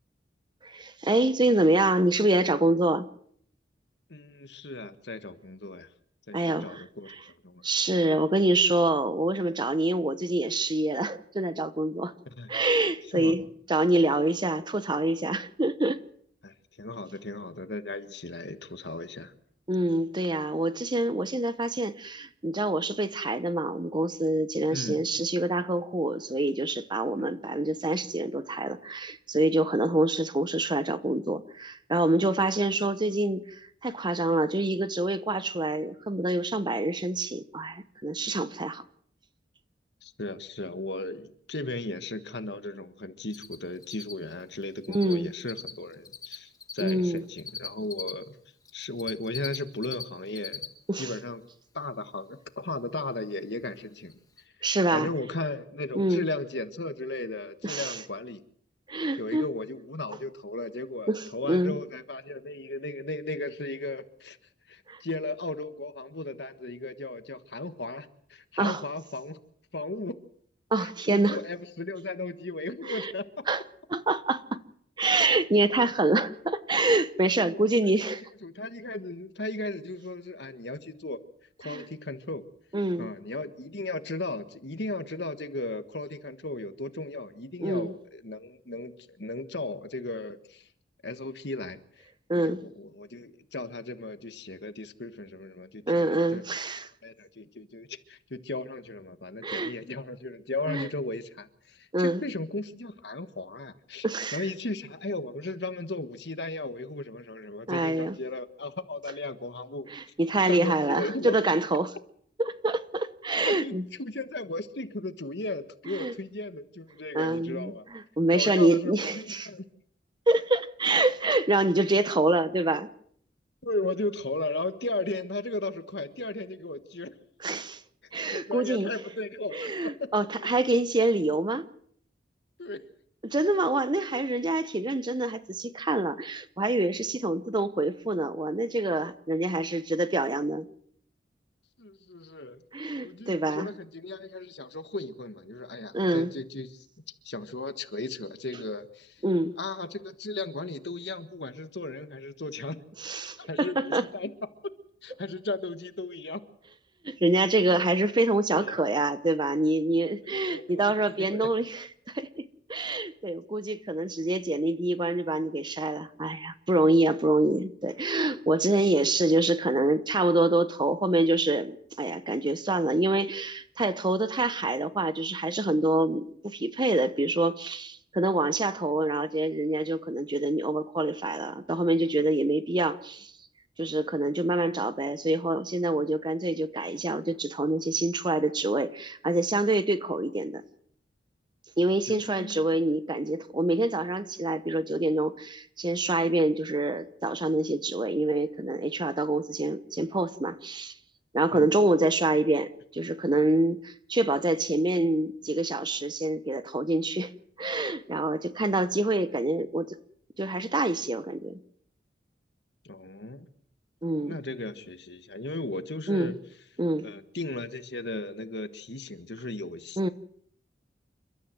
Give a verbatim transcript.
哎，最近怎么样？你是不是也在找工作？嗯，是啊，在找工作呀，在哎呦，寻找的过程当中啊。是我跟你说，我为什么找你？因为我最近也失业了，正在找工作，所是吗？以找你聊一下，吐槽一下。哎，挺好的，挺好的，大家一起来吐槽一下。嗯，对呀，我之前，我现在发现，你知道我是被裁的嘛？我们公司前段时间嗯失去一个大客户，所以就是把我们百分之三十几人都裁了，所以就很多同事同时出来找工作，然后我们就发现说最近太夸张了，就一个职位挂出来，恨不得有上百人申请，哎，可能市场不太好。是啊，是啊，我这边也是看到这种很基础的技术员啊之类的工作，也嗯是很多人在申嗯请。然后我是我我现在是不论行业，基本上大的行跨的大的也也敢申请。是吧？反正我看那种质嗯，量检测之类的质量管理，有一个我就无脑就投了，结果投完之后嗯，才发现那一个那个那那个是一个接了澳洲国防部的单子，一个叫叫韩华韩哦华防防务哦，天呐，中国 F 十六战斗机维护的。你也太狠了，没事儿，估计你，他搞不清楚，他一开始他一开始就说是啊，你要去做 quality control。啊，嗯你要一定要知道，一定要知道这个 quality control 有多重要，一定要嗯能能能照这个 S O P 来。我我嗯我我就照他这么就写个 description 什么什么，就就就嗯嗯。就就就就就交上去了嘛，把那简历也交上去了。交上去之后我一查，这为嗯什么公司叫韩华啊？然后一去查，哎呦，我们是专门做武器弹药维护什么什么什么，最近刚哎呀，接了澳澳大利亚国防部你太厉战斗害了，这机维护。都敢投。出现在我 Seek 的主页，给我推荐的就是这个，你知道嗯，吗？没事儿，搞笑你你 的是我一看，然后你就直接投了，对吧？对，我就投了，然后第二天他这个倒是快，第二天就给我拒了。我估计你专业太不对口了。哦，他还给你写理由吗？对。真的吗？哇，那还人家还挺认真的，还仔细看了，我还以为是系统自动回复呢。哇，那这个人家还是值得表扬的，是是是，我就觉得对吧？很惊讶。一开始想说混一混嘛，就是哎呀，这这嗯就想说扯一扯这个嗯，啊，这个质量管理都一样，不管是做人还是做枪，还是武器弹药，还是战斗机都一样。人家这个还是非同小可呀，对吧？你你对，还不是你到时候别人都 机会。对对，我估计可能直接简历第一关就把你给筛了。哎呀，不容易啊，不容易。对，我之前也是，就是可能差不多都投，后面就是哎呀，感觉算了，因为太投的太海的话，就是还是很多不匹配的，比如说可能往下投，然后直接人家就可能觉得你 over qualify 了，到后面就觉得也没必要。就是可能就慢慢找呗，所以后现在我就干脆就改一下，我就只投那些新出来的职位，而且相对对口一点的。因为新出来的职位，你感觉投，我每天早上起来，比如说九点钟，先刷一遍就是早上那些职位，因为可能 H R 到公司先先 post 嘛，然后可能中午再刷一遍，就是可能确保在前面几个小时先给它投进去，然后就看到机会，感觉我就就还是大一些，我感觉，哦，那嗯这个要学习一下，因为我就是嗯嗯呃定了这些的那个提醒，就是有些嗯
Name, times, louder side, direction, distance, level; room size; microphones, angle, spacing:
voice 1, 0.6-3.1 6.3-7.2 7.6-12.1 12.5-16.0 19.7-38.8 44.9-45.3 46.8-47.2 50.9-51.1 54.6-55.1 55.9-56.2 57.6-58.0 58.9-59.4 61.1-61.8 64.9-65.0 68.6-68.8 70.7-71.4 72.8-73.1 73.5-73.6 73.9-74.6 75.0-78.2 81.6-81.8 82.7-83.1 87.6-87.9 92.3-92.6 95.9-96.9 99.4-99.7 100.7-100.9 101.9-102.2 104.0-104.4 107.7-108.2 109.9-111.9 112.4-113.8 115.9-116.1 117.1-119.5 120.3-122.9 127.4-127.8 128.1-128.9 129.5-131.7 133.2-140.7 142.7-143.7 145.9-146.3 149.2-149.5 153.0-154.1 157.0-183.3 183.8-190.6 191.8-200.9 201.3-207.3 207.6-210.0 210.4-211.6 214.0-214.4 216.1-216.3 216.8-217.1 220.0-220.1, right 2 dB, 25° right, 1.0 m, -26 dB
voice 2, 4.1-5.9 6.3-7.6 12.4-12.5 13.1-13.3 16.4-19.3 24.7-25.1 27.1-27.3 40.0-48.3 48.7-50.6 51.0-51.4 51.7-54.1 54.9-58.4 59.2-64.4 64.7-69.4 69.7-70.1 70.8-73.2 77.4-77.8 78.4-81.2 81.6-82.4 83.0-90.7 91.0-91.8 92.3-96.4 97.0-104.1 104.3-109.9 110.5-111.3 113.4-117.9 118.3-119.6 123.6-127.1 128.3-129.7 132.6-132.8 141.8-142.6 143.0-146.8 147.2-149.1 149.6-152.8 153.2-154.3 155.0-156.4 158.5-158.8 160.3-160.8 161.1-161.5 192.1-192.7 201.5-201.7 212.8-213.5 214.2-216.4 217.0-220.1, left 2 dB, 75° left, 1.5 m, -36 dB
Cricket, 43.3-43.6 43.8-45.1 45.4-48.1 48.6-50.0 50.3-50.7 51.0-51.1 53.6-53.7 54.1-54.2 54.4-54.5, left 5 dB, 20° left, 1.5 m, -37 dB
29.0 x 13.0 x 7.7 m
head